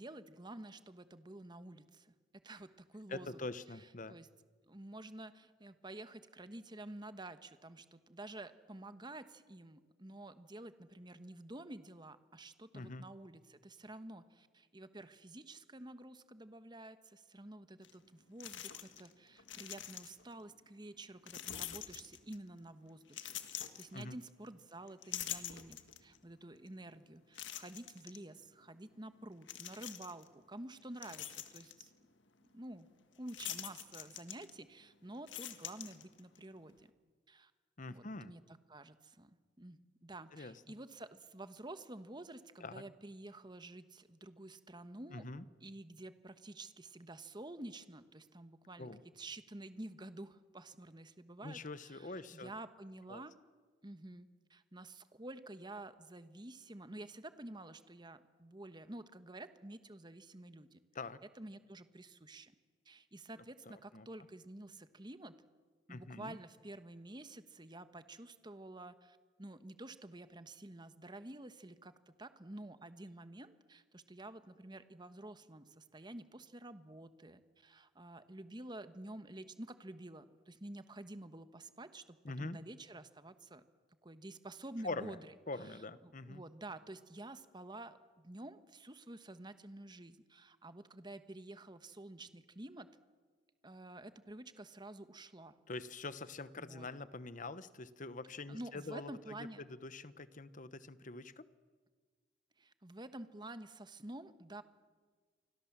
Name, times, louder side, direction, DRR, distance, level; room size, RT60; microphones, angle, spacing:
voice 1, 0.0-2.1 2.4-3.5 3.7-4.3 4.7-31.9 32.5-32.9 33.2-36.9 37.3-37.5 37.9-45.2 45.6-48.9 49.2-53.4 53.8-60.8 61.3-62.5 62.8-65.4 65.9-83.6 84.0-85.3 85.6-92.9 93.6-95.5 96.6-96.9 98.5-99.6 102.6-104.6, right 1 dB, 25° right, 11 dB, 1.3 m, -50 dB
voice 2, 3.1-4.2 12.7-13.1 23.9-24.2 37.8-38.3 40.3-40.5 42.6-42.8 45.1-45.4 48.8-49.0 51.4-52.5 53.1-53.2 60.9-61.2 63.7-64.1 65.9-66.4 82.2-82.6 84.8-85.2 85.5-86.4 95.7-101.5, left 2 dB, 40° left, 14 dB, 1.0 m, -45 dB
sound 1, 17.8-17.9 18.4-19.1 19.4-20.3 21.3-22.5 23.1-24.5 24.9-26.2 26.7-26.8 27.4-28.2 29.4-30.3 30.7-31.9 33.3-34.8 35.1-36.4, left 11 dB, 70° left, 1.7 m, -45 dB
29.5 x 25.0 x 7.4 m, 1.5 s
head